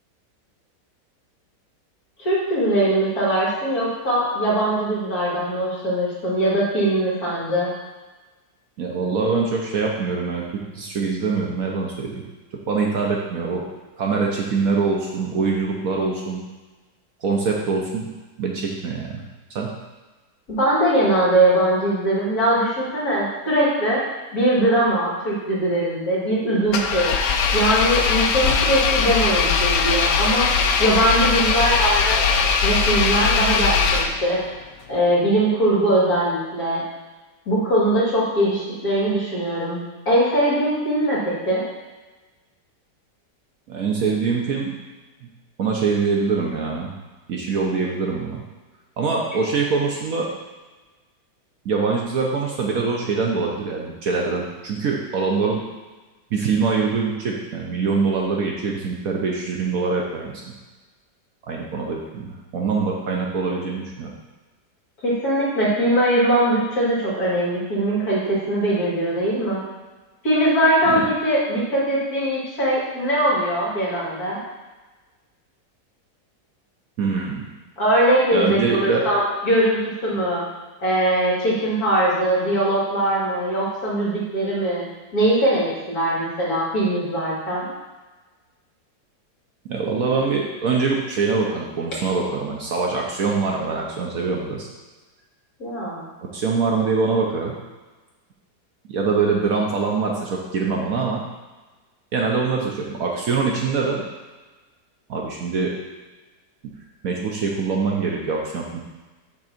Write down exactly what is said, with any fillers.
Türk dizilerini mi seversin yoksa yabancı dizilerden mi hoşlanırsın ya da film mi sence? Ya vallahi ben çok şey yapmıyorum ya. Türk dizisi çok izlemiyorum. Ne yalan söyleyeyim. Çok bana hitap etmiyor. O kamera çekimleri olsun, oyunculuklar olsun, konsept olsun. Beni çekmiyor yani. Sen? Ben de genelde yabancı izlerim. Ya düşünsene sürekli bir drama Türk dizilerinde, bir üzüntü. Yani insanı sürekli demeye geliyor. Ama yabancı diziler ve filmler daha gerçekçi. Ee, bilim kurgu özellikle. Bu konuda çok geliştiklerini düşünüyorum. En sevdiğin film ne peki? En sevdiğim film ona şey diyebilirim yani. Yeşil Yol diyebilirim buna. Ama o şey konusunda yabancı diziler konusunda biraz o şeyden de olabilir yani bütçelerden. Çünkü adamların bir filme ayırdığı bütçe yani milyon dolarları geçiyor. Bizimkiler beş yüz bin dolara yapıyor mesela. Aynı konuda bir film. Ondan da kaynaklı olabileceğini düşünüyorum. Kesinlikle filme ayrılan bütçe de çok önemli. Filmin kalitesini belirliyor değil mi? Film izlerken Yani peki dikkat ettiğin ilk şey ne oluyor genelde? hmm. Örneğe Ya gelecek öncelikle olursam görüntüsü mü, eee, çekim tarzı, diyaloglar mı, yoksa müzikleri mi? Neyi seni etkiler mesela film izlerken? ya vallahi ben bir önce bir şeyine bakarım, konusuna bakarım. Hani savaş aksiyon var mı? Ben aksiyon seviyorum biraz. Ya. Aksiyon var mı diye bir ona bakarım. Ya da böyle dram falan varsa çok girmem ona ama genelde onları seçiyorum. Aksiyonun içinde de abi şimdi mecbur şey kullanman gerekiyor aksiyon.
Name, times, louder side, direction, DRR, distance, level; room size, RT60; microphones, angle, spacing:
voice 1, 2.2-7.7 20.5-24.0 24.3-27.1 27.5-30.5 30.8-32.2 32.6-34.4 34.9-36.8 37.5-39.8 40.1-41.6 65.0-69.6 70.2-74.4 77.8-80.4 80.8-84.8 85.1-87.7 95.6-96.0, right 1 dB, 55° left, -7 dB, 2.6 m, -21 dB
voice 2, 8.8-12.2 12.7-13.6 14.0-16.4 17.2-18.1 18.4-19.2 19.5-19.7 43.7-44.7 45.6-47.0 47.3-48.4 49.0-50.3 51.6-55.6 56.3-60.5 61.5-64.1 70.9-71.1 77.0-77.5 78.3-79.0 89.7-94.7 96.2-97.5 98.9-101.2 102.1-104.0 105.1-105.7 107.0-108.8, right 4 dB, 60° right, -1 dB, 1.2 m, -24 dB
Engine, 26.7-34.4, left 5 dB, 75° left, 1.2 m, -20 dB
6.2 x 3.9 x 5.9 m, 1.2 s
omnidirectional pair, 1.9 m